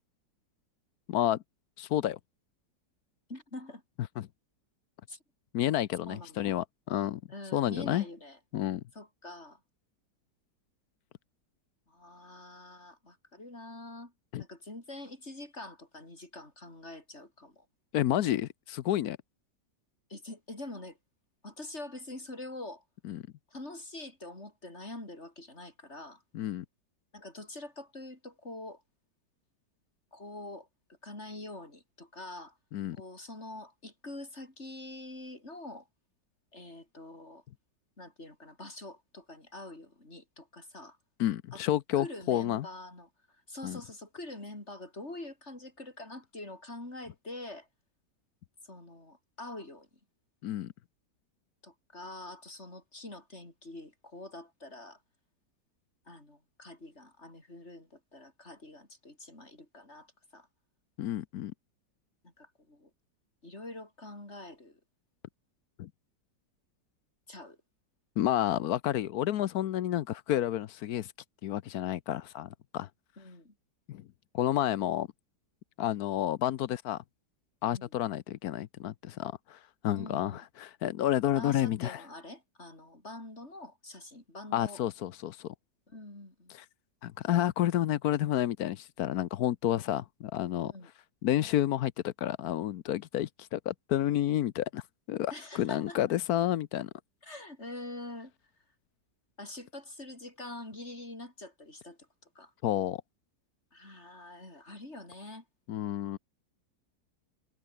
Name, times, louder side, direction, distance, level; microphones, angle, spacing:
voice 1, 1.1-1.4 1.8-2.2 4.2-4.3 5.5-7.2 7.5-8.0 8.5-8.8 14.3-14.4 17.9-19.2 23.0-23.3 26.3-26.6 32.7-33.0 41.2-42.7 43.6-43.8 50.4-50.7 61.0-61.5 65.8-65.9 68.2-71.1 71.4-72.9 73.9-74.0 74.3-75.1 75.8-77.0 77.6-82.0 84.5-85.5 86.5-86.6 87.0-90.7 91.2-94.8 95.1-96.9 102.6-103.0 105.7-106.2, left 12 dB, 65° left, 1.1 m, -30 dB
voice 2, 3.3-3.8 5.1-5.2 6.1-6.5 7.3-8.4 8.9-9.6 11.9-14.1 14.4-17.6 20.1-21.0 21.4-22.8 23.5-26.2 27.1-28.8 30.1-30.7 31.0-32.6 32.9-35.9 36.5-37.4 38.0-41.0 41.5-43.1 43.5-47.7 48.6-49.9 51.6-55.0 56.1-60.5 62.2-62.9 63.4-64.8 67.3-67.6 73.2-73.5 77.7-77.9 79.9-80.4 81.3-84.8 85.9-86.6 90.6-90.9 95.3-96.0 97.2-98.3 99.4-102.0 102.3-102.5 103.7-105.4, left 2 dB, 35° left, 6.8 m, -45 dB
omnidirectional pair, 1.9 m